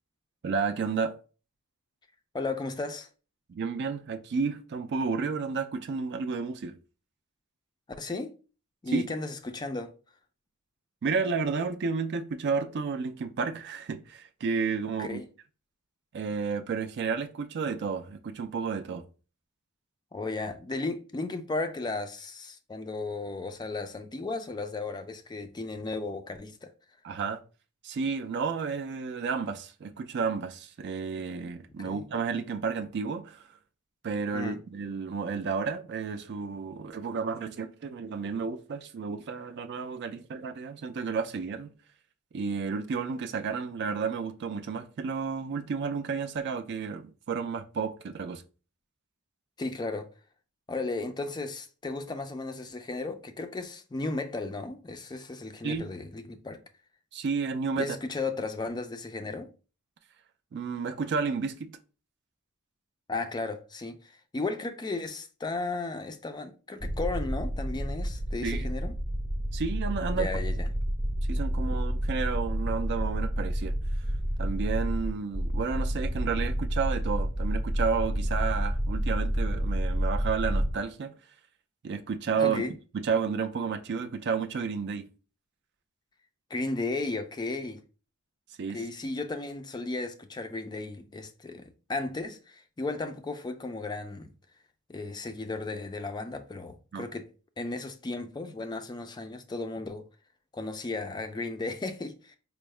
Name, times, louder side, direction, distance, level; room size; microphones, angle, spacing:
voice 1, 0.4-1.1 3.5-6.8 8.9-9.1 11.0-15.2 16.1-19.1 27.0-27.4 27.8-33.4 34.0-41.7 42.3-48.4 55.6-55.9 57.1-58.0 60.5-61.8 68.4-68.7 69.5-70.3 71.3-73.7 74.4-81.1 81.8-82.6 82.9-85.1 88.6-88.9 96.9-97.1, right 5 dB, 50° right, 0.4 m, -31 dB
voice 2, 2.3-3.1 8.0-8.3 8.8-9.9 15.0-15.3 20.1-26.7 31.8-32.0 34.3-34.6 49.6-50.1 50.7-56.6 57.8-59.5 63.1-69.0 70.1-70.7 82.4-82.8 86.5-87.8 88.7-94.3 94.9-97.2 97.6-100.1 100.5-102.4, left 3 dB, 20° left, 0.3 m, -35 dB
sound 1, 66.8-80.7, equal, 15° right, 0.8 m, -29 dB
4.5 x 2.0 x 3.2 m
head